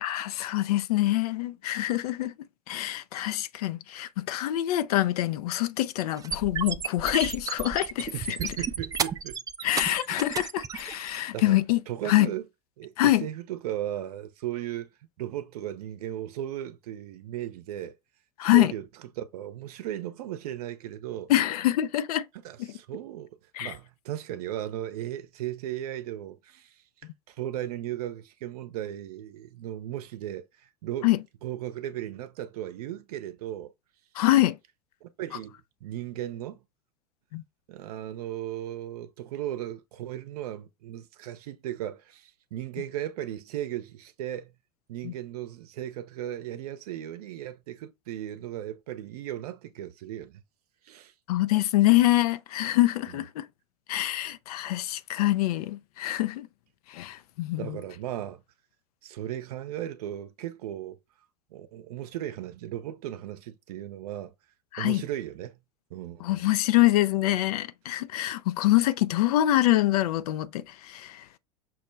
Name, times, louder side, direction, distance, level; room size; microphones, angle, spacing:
voice 1, 0.0-2.3 2.7-8.4 9.6-11.8 12.1-12.3 13.0-13.2 18.4-18.7 21.3-22.2 22.6-22.7 23.6-23.7 31.0-31.2 34.2-34.6 37.3-37.4 45.0-45.1 51.3-53.5 53.9-56.5 56.9-57.8 64.7-65.0 66.2-71.4, left 15 dB, 70° left, 0.4 m, -25 dB
sound 1, 6.2-11.2, right 7 dB, 20° right, 0.3 m, -33 dB
voice 2, 8.0-9.4 11.3-11.6 11.9-12.4 12.8-14.9 15.2-18.0 18.5-18.9 19.2-21.3 22.4-26.8 27.3-31.1 31.4-33.7 35.0-36.6 37.7-44.5 44.9-50.4 50.8-51.1 53.1-53.2 57.6-58.4 59.0-61.0 61.5-64.3 64.8-65.6 65.9-66.4, right 12 dB, 70° right, 0.7 m, -36 dB
6.0 x 2.2 x 3.1 m
hypercardioid pair, 85°, 20 cm